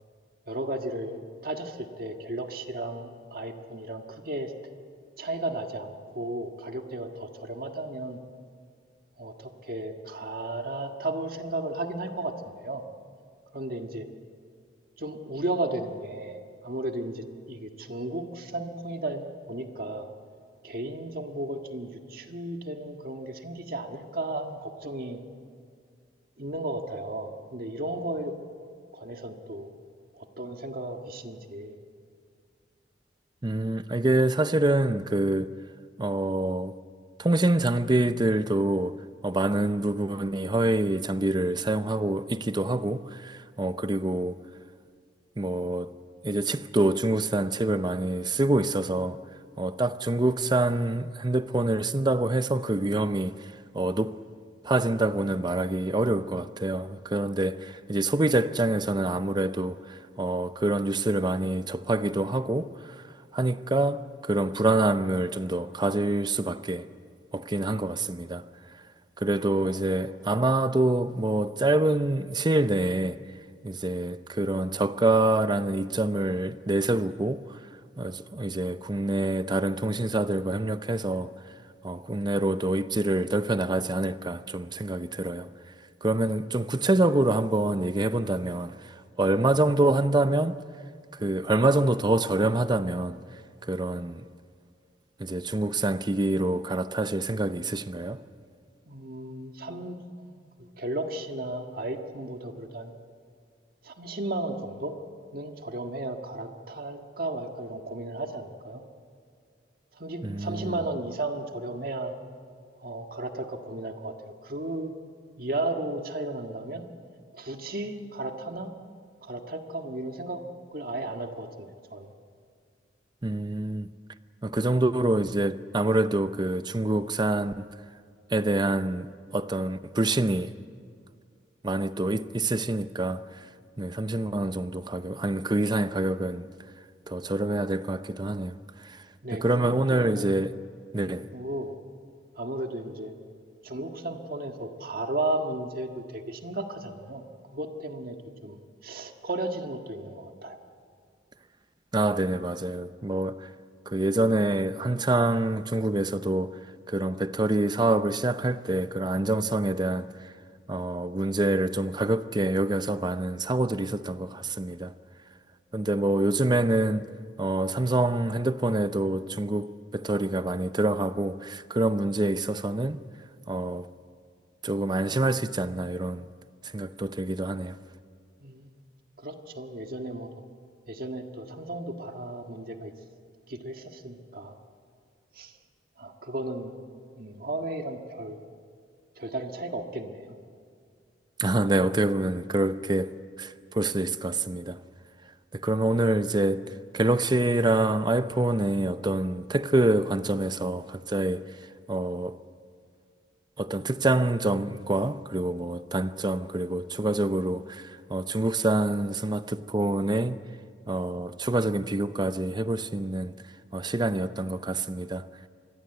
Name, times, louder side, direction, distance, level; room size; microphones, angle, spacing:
voice 1, 0.5-4.5 5.2-8.2 9.2-12.3 12.6-12.8 13.5-14.1 15.0-20.1 20.6-25.2 26.4-28.3 28.9-29.7 30.1-31.8 69.6-70.0 86.6-86.7 98.9-102.9 103.8-104.9 105.3-108.8 109.9-112.1 112.8-114.1 114.4-114.9 115.4-116.8 117.3-118.7 119.2-120.4 120.7-122.1 139.2-140.3 141.3-141.8 142.4-143.1 143.6-147.2 147.5-148.2 148.4-150.6 178.4-178.7 179.2-180.3 180.9-182.9 183.5-184.6 185.3-185.5 186.0-186.8 187.2-188.4 189.1-190.3, right 2 dB, 50° right, 1.7 m, -34 dB
voice 2, 33.4-35.5 36.0-36.7 37.2-39.0 39.2-44.4 45.4-45.9 46.2-49.2 49.6-54.2 54.6-63.1 63.3-66.9 67.3-68.4 69.2-73.2 73.6-77.6 78.0-81.3 81.8-85.5 86.0-90.6 91.1-93.2 93.6-94.3 95.2-98.2 110.2-110.8 123.2-123.9 124.4-127.6 128.3-129.1 129.3-130.5 131.6-133.5 133.8-136.4 137.1-139.0 139.4-140.6 140.9-141.3 151.9-153.5 153.9-156.6 156.9-160.3 160.7-164.9 165.7-167.0 167.4-173.0 173.5-173.9 174.6-176.3 176.6-177.8 191.4-194.8 195.5-201.6 201.9-202.4 203.6-210.4 210.9-213.3 213.7-215.3, right 2 dB, 25° right, 0.6 m, -26 dB
26.5 x 21.0 x 8.0 m
head